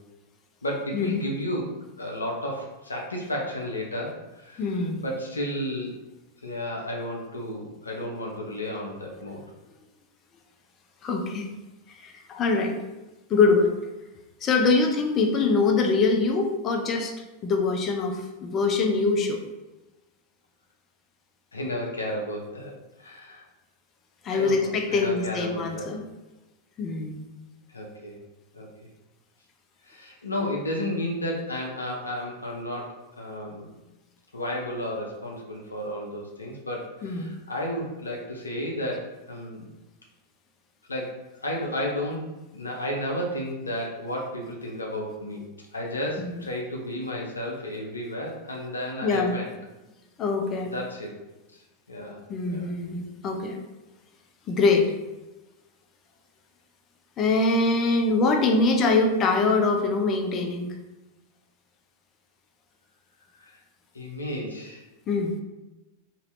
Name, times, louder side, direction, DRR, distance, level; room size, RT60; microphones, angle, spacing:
voice 1, 0.6-1.7 2.0-4.7 5.0-5.9 6.4-9.4 21.5-23.5 24.3-25.9 27.7-28.2 28.5-28.7 29.8-32.9 33.2-33.7 34.3-39.7 40.9-41.1 41.4-42.2 42.5-45.4 45.7-49.5 50.7-51.1 51.5-51.6 51.9-52.2 52.5-52.7 63.3-63.6 63.9-64.8, left 1 dB, 75° left, -1 dB, 0.5 m, -32 dB
voice 2, 4.6-5.0 11.0-11.5 12.0-12.7 13.3-13.7 14.4-17.1 17.4-19.4 24.2-26.0 26.8-27.2 37.0-37.3 46.2-46.4 49.0-49.4 50.2-50.7 52.3-53.6 54.5-54.9 57.2-60.8 65.1-65.4, left 3 dB, 30° left, 3 dB, 0.5 m, -23 dB
2.7 x 2.6 x 3.1 m, 1.1 s
figure-of-eight pair, 90°, 0 cm